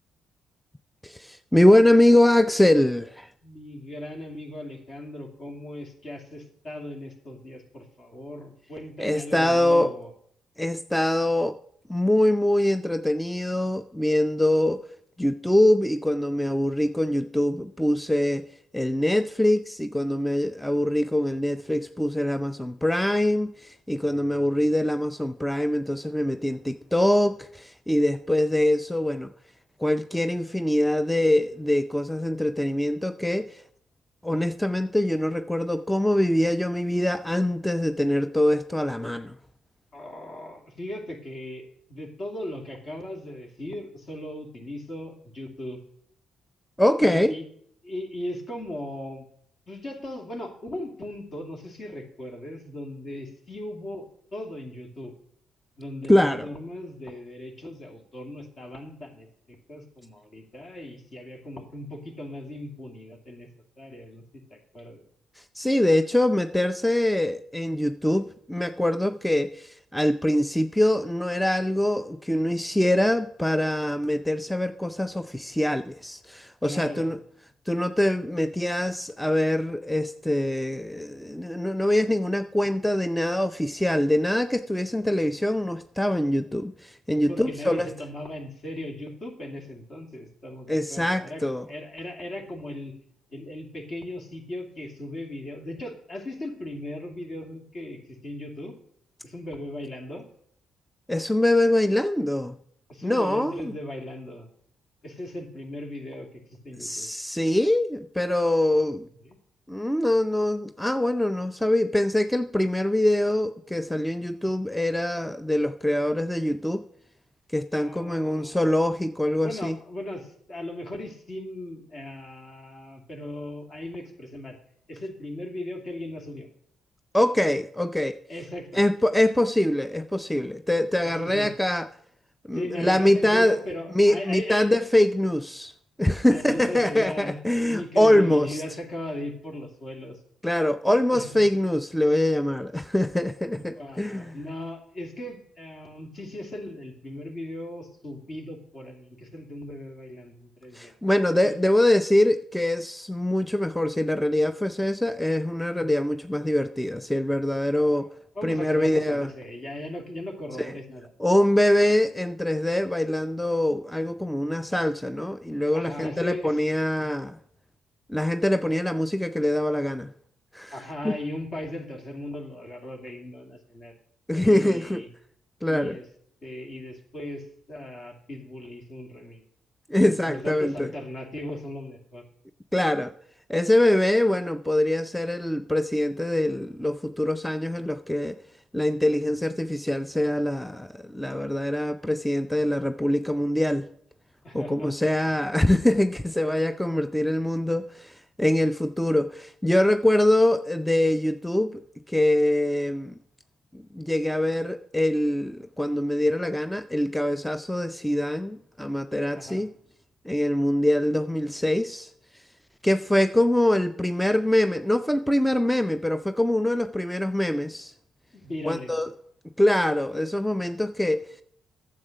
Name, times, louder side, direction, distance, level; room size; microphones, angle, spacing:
voice 1, 1.0-3.3 9.0-9.9 10.6-11.6 11.9-14.8 15.2-18.4 18.7-29.3 29.8-33.6 34.2-39.4 46.8-47.3 56.1-56.5 65.4-77.2 77.7-87.9 90.7-91.7 101.1-102.6 103.0-103.7 106.8-109.1 109.7-116.8 117.5-119.8 127.1-128.2 128.8-131.9 132.5-133.6 133.9-135.7 136.0-138.6 140.4-144.4 150.7-158.1 158.4-159.3 160.6-160.7 161.2-167.4 168.1-170.1 170.5-170.7 171.0-171.1 174.3-175.0 175.6-176.0 179.9-180.9 182.7-183.1 183.5-188.4 188.7-193.9 194.5-201.8 202.1-203.1 203.7-209.7 210.3-212.1 212.8-217.9 218.7-219.1 219.6-221.3, left 1 dB, 5° left, 0.4 m, -24 dB
voice 2, 3.4-10.1 39.9-45.8 47.0-47.4 47.8-49.3 49.7-54.1 54.3-55.1 55.8-63.5 63.8-65.1 76.6-77.1 87.1-91.4 91.7-93.0 93.3-98.8 99.2-100.3 102.9-104.5 105.0-107.1 117.8-118.9 119.4-124.6 124.9-126.5 128.3-128.8 131.0-131.5 132.5-134.7 136.2-137.4 137.7-140.2 141.1-141.6 143.8-150.9 151.4-151.6 157.7-158.1 158.3-161.1 165.7-166.6 170.7-173.9 174.4-175.1 175.7-176.1 176.4-179.4 180.0-182.2 194.4-194.9 209.3-209.6 218.3-218.9, left 1 dB, 50° left, 2.6 m, -38 dB
9.7 x 7.5 x 6.6 m
cardioid pair, 75°, 0 cm